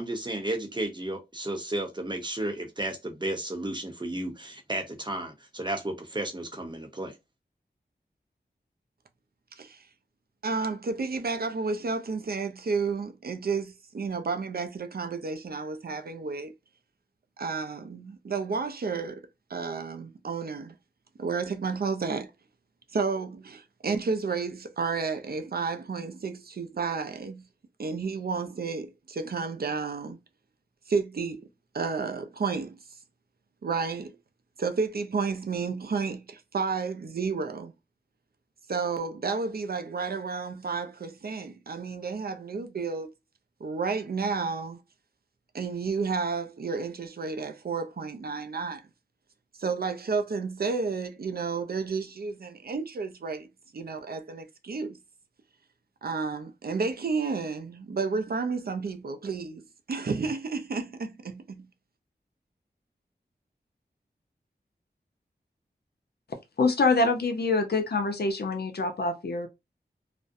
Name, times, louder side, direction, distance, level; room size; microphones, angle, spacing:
voice 1, 0.0-7.1, right 1 dB, 25° right, 0.7 m, -33 dB
voice 2, 9.6-9.9 10.4-16.5 17.4-19.2 19.5-20.7 21.2-22.3 22.9-27.5 27.8-30.2 30.9-31.5 31.7-32.8 33.6-34.2 34.6-37.7 38.7-43.1 43.6-44.8 45.5-48.9 49.5-53.5 53.7-55.0 56.0-61.7, right 4 dB, 60° right, 0.4 m, -31 dB
voice 3, 66.6-69.5, left 3 dB, 65° left, 0.6 m, -25 dB
2.4 x 2.1 x 2.5 m
wide cardioid pair, 65°, 18 cm